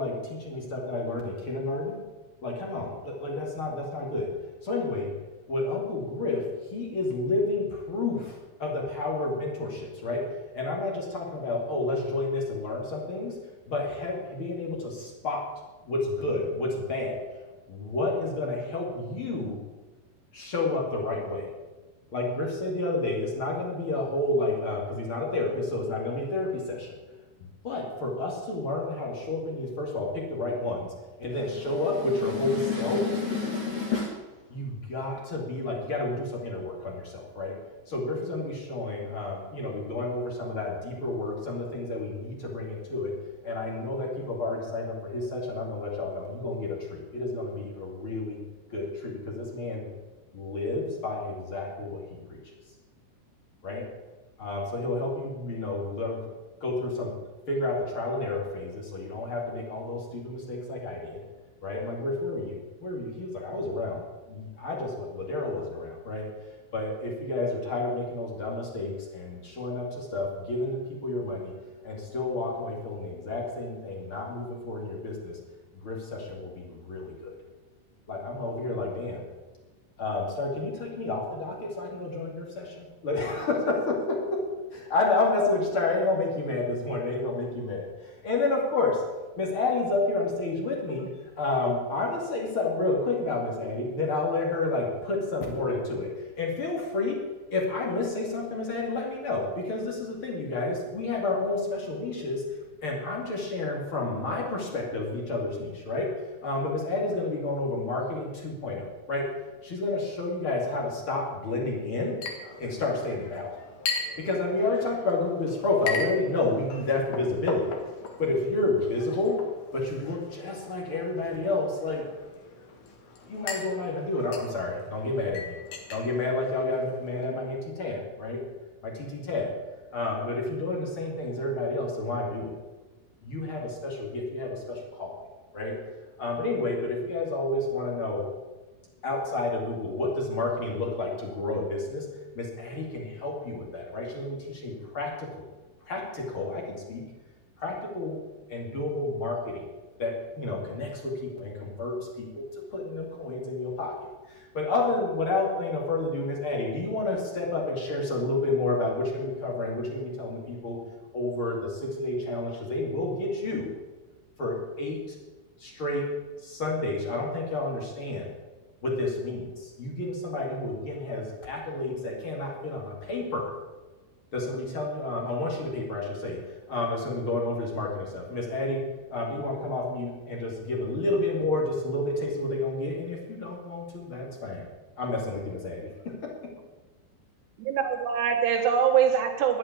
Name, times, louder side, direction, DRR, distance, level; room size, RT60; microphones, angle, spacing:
voice 1, 0.0-2.0 2.4-4.3 4.6-5.1 5.5-10.3 10.5-13.4 13.7-15.4 15.9-17.2 17.7-19.6 20.3-21.5 22.1-27.0 27.6-30.9 31.2-33.0 34.5-37.6 37.9-43.1 43.4-48.4 48.7-49.9 50.3-52.4 53.6-53.8 54.4-56.3 56.6-57.1 57.5-61.2 61.6-66.3 66.7-71.5 71.8-75.4 75.8-77.3 78.1-79.2 80.0-84.4 84.7-89.0 89.4-91.1 91.4-97.2 97.5-102.4 102.8-109.3 109.6-112.2 112.6-113.5 114.2-117.7 118.2-119.4 119.7-122.1 123.2-125.6 125.9-128.4 128.8-129.5 129.9-132.6 133.2-135.1 135.5-135.8 136.2-138.3 139.0-142.1 142.3-145.4 145.8-147.0 147.6-148.2 148.5-149.6 150.0-152.4 152.7-153.9 154.3-160.8 161.1-163.7 164.4-165.2 165.6-166.1 166.4-168.3 168.8-173.5 174.3-176.4 176.7-178.8 179.1-184.7 185.0-186.3, left 2 dB, 40° left, -1 dB, 2.1 m, -30 dB
voice 2, 31.3-34.2, left 5 dB, 80° left, 0 dB, 1.4 m, -32 dB
Chink clink, 112.2-127.3, left 4 dB, 60° left, 2.2 m, -39 dB
voice 3, 187.6-189.6, right 8 dB, 65° right, 2 dB, 3.2 m, -23 dB
11.5 x 8.8 x 9.1 m, 1.2 s
omnidirectional pair, 5.8 m